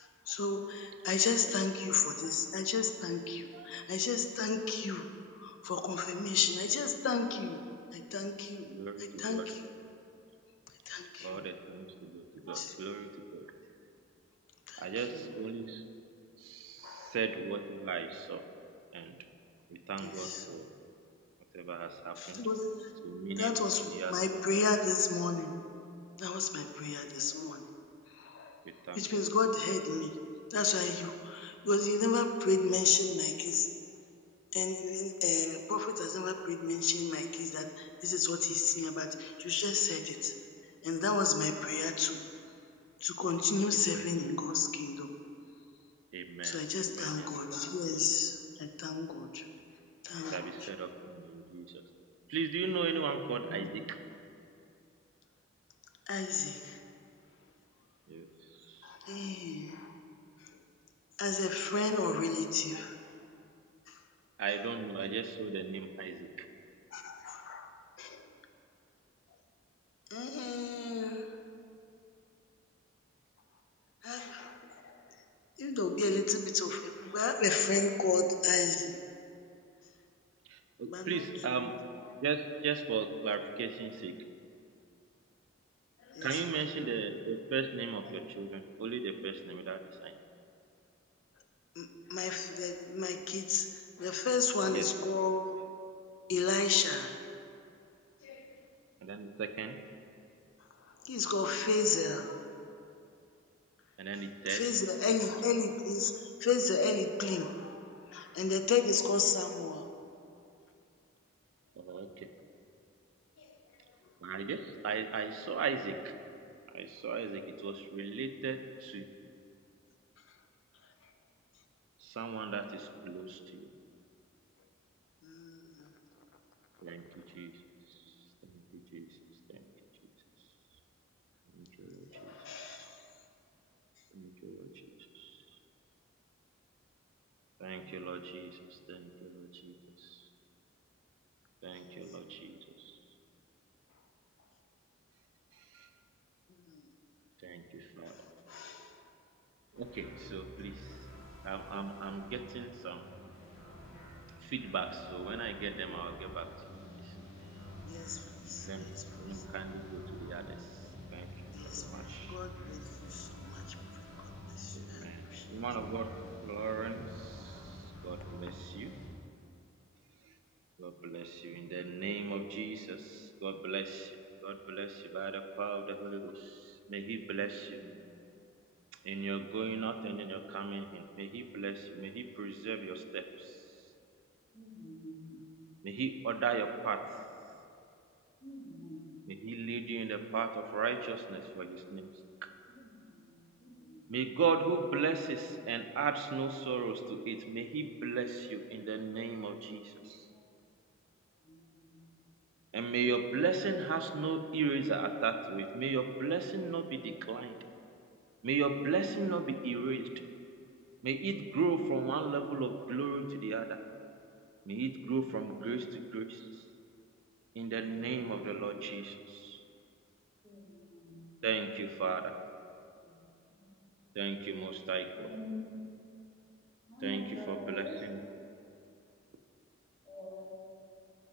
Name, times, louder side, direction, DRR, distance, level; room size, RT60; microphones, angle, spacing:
voice 1, 0.0-5.1 5.3-7.6 7.9-8.7 9.0-9.7 10.9-11.4 12.5-12.7 14.7-14.9 15.1-15.3 16.8-17.2 20.0-20.5 22.2-25.5 26.2-27.6 28.1-28.6 29.0-30.1 30.5-33.7 34.5-40.3 40.8-42.2 43.0-45.1 46.4-49.5 50.0-50.7 53.5-53.7 56.1-56.8 58.8-59.9 61.2-63.0 63.9-64.0 66.9-68.3 70.1-71.3 74.0-75.0 75.6-79.0 80.9-81.8 86.0-86.4 91.8-93.7 94.0-95.6 96.3-97.2 98.2-98.6 101.0-102.4 104.5-109.9 113.4-113.6 125.2-125.9 131.9-132.9 146.7-146.8 148.1-148.2 148.5-148.9 157.8-159.3 161.5-163.6 164.2-165.0 165.3-165.5, left 5 dB, 70° left, 7 dB, 0.4 m, -33 dB
voice 2, 8.6-9.5 11.2-13.4 14.8-15.8 16.4-18.5 18.9-19.2 19.7-20.7 21.5-22.4 23.0-23.6 23.9-24.4 28.6-29.3 43.9-44.2 46.1-47.6 47.9-48.0 50.3-51.7 52.3-54.0 58.1-58.3 58.7-58.9 64.4-66.5 80.5-81.7 82.2-84.1 86.2-90.1 94.6-94.8 99.0-99.8 104.0-104.6 111.8-112.3 114.2-116.1 116.7-119.0 122.0-123.6 126.8-127.0 127.3-127.5 128.4-129.1 129.5-129.6 131.5-132.3 132.7-132.8 134.1-134.7 135.1-135.3 137.6-138.6 138.9-140.2 141.6-143.0 145.7-145.9 147.4-148.1 149.7-151.0 151.4-153.1 154.4-156.5 157.0-157.1 158.6-158.9 159.2-160.6 161.1-161.3 161.6-162.4 164.7-166.1 166.4-167.8 168.0-168.9 170.8-174.1 174.4-177.8 179.0-183.6 185.8-187.0 189.3-192.1 194.1-200.2 202.7-207.0 207.3-207.6 208.4-210.1 211.0-213.7 214.7-216.5 217.6-219.6 221.4-222.3 224.2-225.3 227.0-228.2, right 5 dB, 85° right, 9 dB, 0.4 m, -37 dB
sound 1, 149.7-169.1, left 1 dB, 85° left, 1.6 m, -49 dB
voice 3, 177.6-178.1 179.1-179.8 182.4-182.5 184.5-185.4 188.4-189.1 192.7-194.1 200.3-200.5 201.4-202.0 203.9-204.2 206.9-207.4 209.0-209.3 211.4-211.9 215.2-215.7 217.7-218.6 220.4-221.3 223.0-223.7 224.0-224.1 225.1-225.8 226.9-228.3 230.0-230.5, left 1 dB, 25° left, -5 dB, 1.2 m, -48 dB
9.0 x 5.6 x 2.7 m, 2.5 s
head